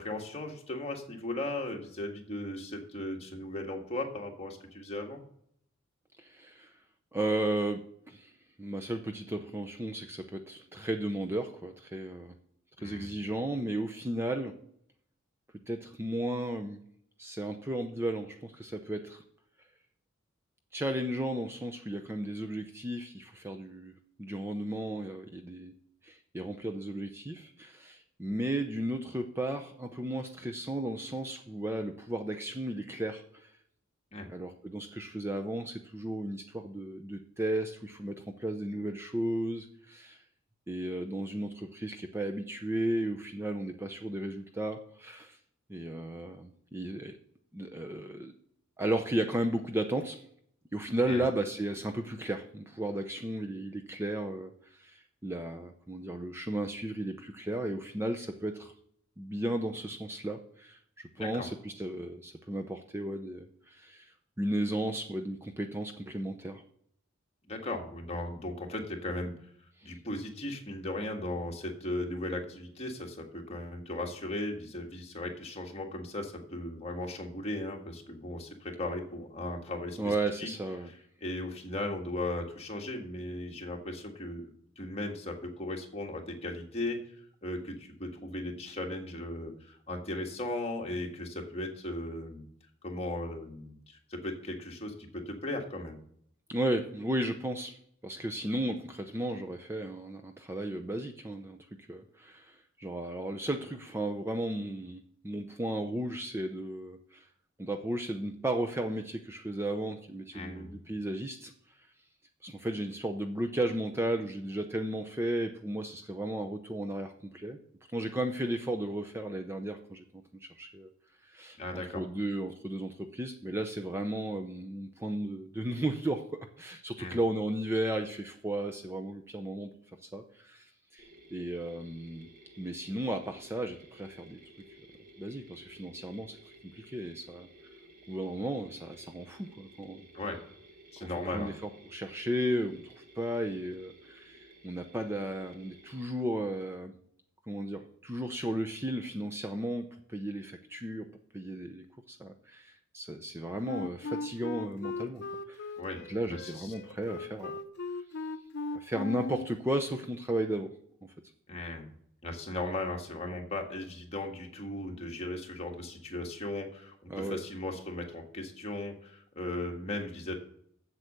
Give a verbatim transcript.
appréhension justement à ce niveau-là, heu, vis-à-vis de cette, heu, de ce nouvel emploi par rapport à ce que tu faisais avant? Heu, ma seule petite appréhension, c'est que ça peut être très demandeur quoi, très, heu, très Mmh. exigeant, mais au final, peut-être moins, hem, c'est un peu ambivalent. Je pense que ça peut être challengeant dans le sens où il y a quand même des objectifs, il faut faire du du rendement, heu, il y a des et remplir des objectifs. Mais d'une autre part, un peu moins stressant dans le sens où voilà, le pouvoir d'action, il est clair. Mmh. Alors que dans ce que je faisais avant, c'est toujours une histoire de de test où il faut mettre en place des nouvelles choses et heu, dans une entreprise qui est pas habituée et au final, on n'est pas sûr des résultats et heu et heu, alors qu'il y a quand même beaucoup d'attentes et au final, là, Mmh. bah, c'est c'est un peu plus clair. Mon pouvoir d'action, il est il est clair, heu, la comment dire? Le chemin à suivre, il est plus clair et au final, ça peut être bien dans ce sens-là, je pense et D'accord. puis ça, ça peut m'apporter, ouais, des une aisance, ouais, d'une compétence complémentaire. D'accord, oui, dans donc en fait, il y a quand même du positif, mine de rien, dans cette, heu, nouvelle activité. Ça ça peut quand même te rassurer vis-à-vis c'est vrai que les changements comme ça, ça peut vraiment chambouler, hein, parce que bon, on s'est préparé pour un travail Ouais, c'est spécifique ça, ouais. et au final, on doit tout changer. Mais j'ai l'impression que tout de même, ça peut correspondre à tes qualités, heu, que tu peux trouver des challenges, heu, intéressants et que ça peut être, heu, comment, hem, ça peut être quelque chose qui peut te plaire quand même. Ouais, oui, je pense. Parce que sinon, concrètement, j'aurais fait un un travail, heu, basique, hein, un truc, heu, genre alors le seul truc, enfin vraiment mon mon point rouge, c'est de mon drapeau rouge, c'est de ne pas refaire le métier que je faisais avant, qui est le métier de de Mmh. paysagiste. Parce qu'en fait, j'ai une sorte de blocage mental où j'ai déjà tellement fait et pour moi, ce serait vraiment un retour en arrière complet. Pourtant, j'ai quand même fait l'effort de le refaire l'année dernière quand j'étais en train de chercher, heu, Ah entre d'accord. deux entre deux entreprises. Mais là, c'est vraiment, heu, mon mon point de de non-retour, quoi. Surtout que là, Mmh. on est en hiver, il fait froid, c'est vraiment le pire moment pour faire ça et hem, mais sinon, à part ça, j'étais prêt à faire des trucs, heu, basiques parce que financièrement, c'est très compliqué et ça au bout d'un moment, ça ça rend fou, quoi, quand Ouais, c'est quand on fait normal, plein hein. d'efforts pour chercher, heu, on trouve pas et heu, on n'a pas d'a on est toujours, heu, comment dire? Toujours sur le fil financièrement pour payer les factures, pour payer les les courses, ça ça c'est vraiment, heu, fatigant, heu, mentalement, quoi. Ouais, Donc là, bah, j'étais vraiment c prêt à faire, heu, à faire n'importe quoi sauf mon travail d'avant, en fait. mmh. Ah, c'est normal, hein, c'est vraiment pas évident du tout de gérer ce genre de situation. On Ah peut ouais. facilement se remettre en question, heu, même vis-à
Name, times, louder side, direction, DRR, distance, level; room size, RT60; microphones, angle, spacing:
voice 1, 0.0-5.2 12.8-13.2 34.1-34.3 51.1-51.2 61.2-61.5 67.5-69.3 69.8-80.1 80.4-80.5 81.2-87.0 87.4-92.4 92.8-96.0 110.3-110.8 121.6-122.0 127.0-127.2 140.1-140.4 140.9-141.5 155.8-156.7 161.5-161.9 162.2-170.3, left 1 dB, 30° left, 1 dB, 1.7 m, -37 dB
voice 2, 6.2-6.7 7.1-8.3 8.6-12.3 12.8-14.6 15.7-16.8 17.2-19.2 20.7-25.7 26.0-33.5 34.3-40.2 40.7-45.4 45.7-47.2 47.5-48.3 48.8-50.2 50.7-58.7 59.2-66.6 69.8-69.9 80.0-80.9 96.5-97.8 98.0-101.6 101.9-107.3 107.6-111.5 112.4-117.6 117.9-120.9 121.2-121.6 121.9-126.2 126.6-129.7 130.0-132.3 132.6-134.4 135.2-136.4 136.7-137.5 138.1-140.0 141.0-141.5 141.9-147.0 147.5-151.1 151.3-155.7 156.1-157.6 158.7-160.7 161.0-161.1 167.1-167.4, right 1 dB, 10° right, 6 dB, 0.6 m, -34 dB
Mechanisms, 131.0-146.0, right 1 dB, 45° right, 1.4 m, -56 dB
Wind instrument woodwind instrument, 153.6-159.5, left 3 dB, 55° left, 0.7 m, -38 dB
8.1 x 7.5 x 6.7 m, 0.67 s
head